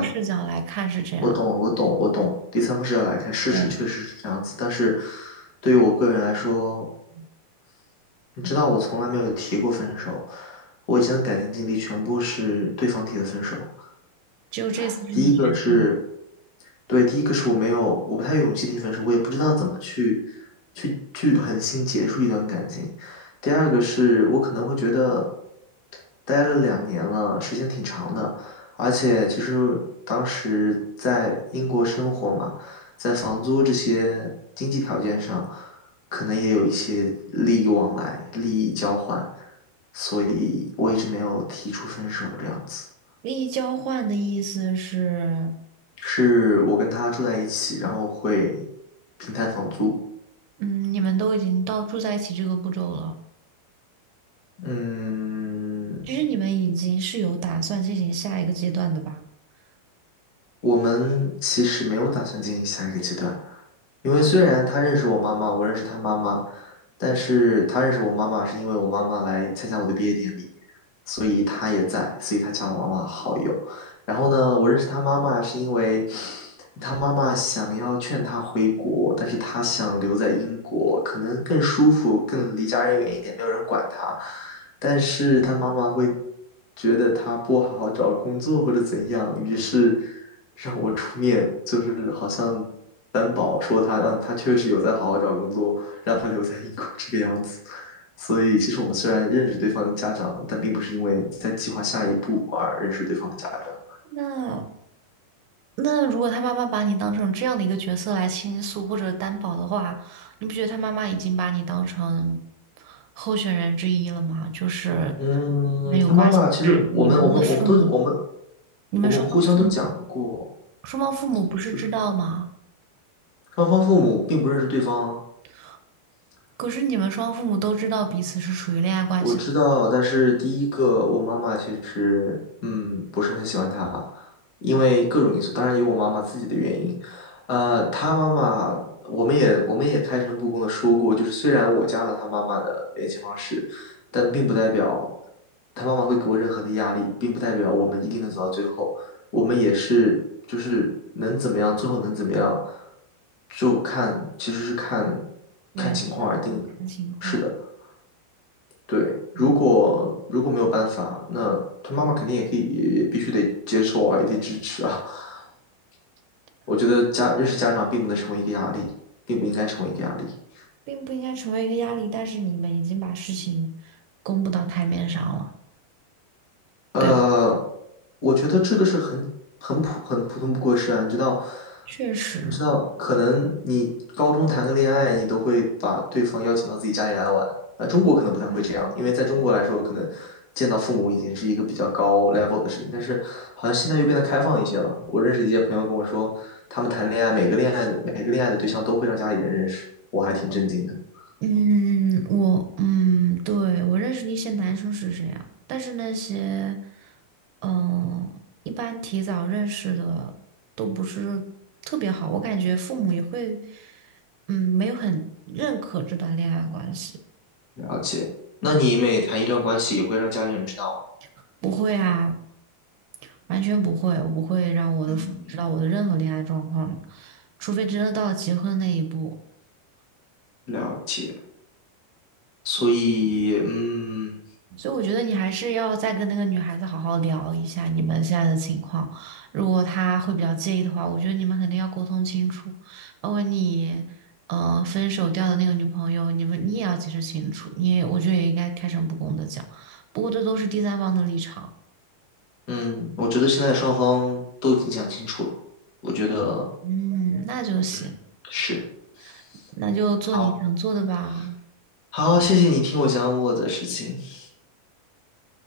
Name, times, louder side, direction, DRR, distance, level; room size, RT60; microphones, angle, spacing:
voice 1, 0.0-1.4 3.5-3.8 7.2-7.3 14.5-15.9 43.2-45.6 50.6-53.1 56.1-59.2 64.2-64.5 104.1-104.7 105.8-112.4 112.8-115.2 115.9-116.4 116.6-117.9 118.9-119.2 119.6-119.9 120.8-122.5 125.6-125.8 126.6-129.4 155.7-156.4 156.8-157.4 159.4-159.6 170.9-173.7 174.3-175.5 177.0-177.2 181.9-182.6 188.1-188.2 188.5-188.9 201.4-205.4 205.7-206.8 207.6-208.3 208.7-210.3 210.8-211.5 211.9-213.9 214.5-217.1 221.6-222.4 223.5-229.4 234.7-244.1 244.5-251.7 256.8-258.1 259.2-259.4 259.8-261.6, right 6 dB, 85° right, 7 dB, 2.8 m, -25 dB
voice 2, 1.2-6.9 8.4-13.9 14.8-16.0 16.9-20.4 20.7-25.3 26.3-34.3 34.6-35.8 36.1-39.5 39.9-42.8 46.0-48.5 49.2-50.0 54.6-56.0 60.6-63.6 64.0-66.7 67.0-70.4 71.1-86.2 86.8-92.7 93.1-104.0 115.2-118.1 119.0-119.9 120.1-120.5 123.6-125.2 129.2-134.3 134.6-145.1 145.7-152.9 153.5-155.2 155.8-156.7 157.2-157.5 158.9-165.4 166.7-168.9 169.3-170.6 176.9-177.6 178.2-179.3 179.6-181.8 182.4-187.5 187.8-199.8 200.1-201.2 217.9-218.3 218.6-220.9 225.1-225.5 230.7-231.3 232.6-234.4 252.7-255.6 256.0-256.7 257.9-258.1 258.4-258.8 259.2-259.6 260.3-260.5 262.1-264.5, left 2 dB, 40° left, -1 dB, 1.5 m, -23 dB
13.0 x 6.9 x 2.8 m, 0.75 s
omnidirectional pair, 4.5 m